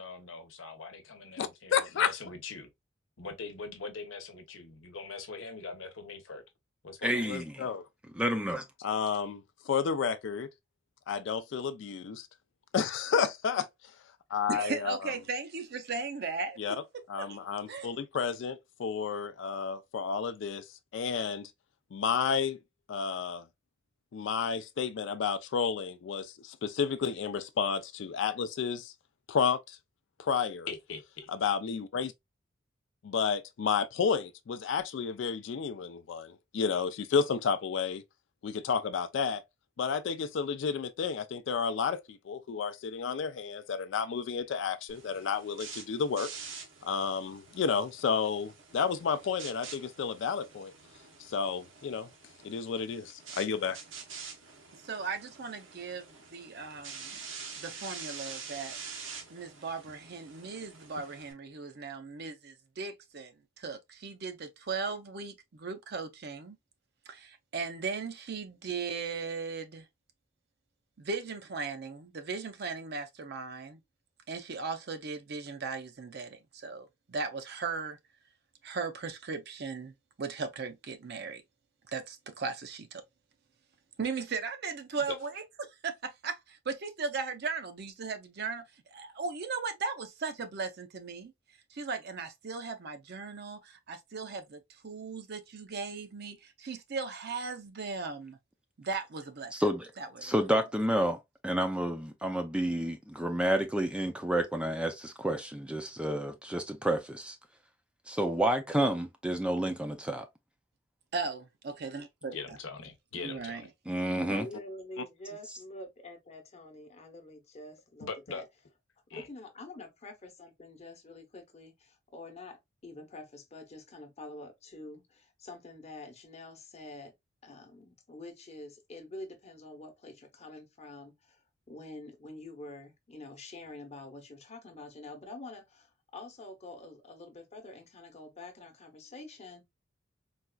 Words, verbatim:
don't know, son. Why they coming in here messing with you? What they what what they messing with you? You gonna mess with him? You gotta mess with me first. What's going hey, on? Let him know. Um, for the record, I don't feel abused. I, um, okay, thank you for saying that. Yep, um, I'm fully present for uh, for all of this, and my uh, my statement about trolling was specifically in response to Atlas's prompt prior about me racing. But my point was actually a very genuine one. You know, if you feel some type of way, we could talk about that. But I think it's a legitimate thing. I think there are a lot of people who are sitting on their hands that are not moving into action, that are not willing to do the work. Um, you know, so that was my point, and I think it's still a valid point. So, you know, it is what it is. I yield back. So I just want to give the um, the formula that Miz Barbara Hen- Miz Barbara Henry, who is now Missus Dixon, took. She did the twelve-week group coaching, and then she did vision planning, the vision planning mastermind, and she also did vision, values, and vetting. So that was her her prescription, which helped her get married. That's the classes she took. Mimi said, I did the twelve weeks. But she still got her journal. Do you still have your journal? Oh, you know what? That was such a blessing to me. She's like, and I still have my journal. I still have the tools that you gave me. She still has them. That was a blessing. So, that was so Doctor Mel, and I'm a, I'm gonna be grammatically incorrect when I ask this question. Just, uh, just to preface. So, why come there's no link on the top? Oh, okay. Then get him, Tony. Get him, right. Tony. Mm-hmm. I literally just looked at that, Tony. I literally just looked but, at that. Uh, but, you know, I want to preface something just really quickly, or not even preface, but just kind of follow up to something that Janelle said, um, which is it really depends on what place you're coming from when when you were, you know, sharing about what you were talking about, Janelle. But I want to also go a, a little bit further and kind of go back in our conversation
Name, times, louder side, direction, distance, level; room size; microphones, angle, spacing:
voice 1, 0.0-2.7 3.2-6.4 6.8-7.3 30.7-31.3 112.3-113.7 118.0-118.4 119.1-119.3, left 4 dB, 80° left, 0.8 m, -42 dB
voice 2, 1.4-2.1 7.3-7.8 8.8-10.5 11.1-12.3 12.7-13.7 14.3-15.1 16.6-16.8 17.1-20.7 20.9-21.5 21.9-22.6 22.9-23.4 24.1-28.9 29.3-29.8 30.2-30.7 31.3-32.1 33.0-38.0 38.4-39.4 39.8-46.3 46.8-50.7 51.2-52.1 52.4-53.8, left 6 dB, 65° left, 0.4 m, -31 dB
voice 3, 7.0-7.5 8.2-8.6 99.5-99.9 100.2-107.4 108.1-110.3 113.9-114.5, right 1 dB, 5° right, 0.4 m, -30 dB
voice 4, 14.5-16.8 17.2-17.4 17.7-17.9 54.8-57.2 57.6-58.8 59.3-66.6 67.1-69.8 71.0-73.8 74.3-78.0 78.6-79.9 80.2-81.4 81.9-83.0 84.0-85.3 85.6-91.3 91.7-98.4 98.8-99.5 100.0-100.3 111.1-112.6 113.2-113.7, right 4 dB, 55° right, 0.6 m, -37 dB
sound 1, 44.9-61.3, right 5 dB, 75° right, 0.9 m, -47 dB
voice 5, 114.3-118.5 119.1-127.1 127.4-131.4 131.7-139.6, left 2 dB, 35° left, 0.8 m, -47 dB
4.1 x 2.4 x 2.2 m
head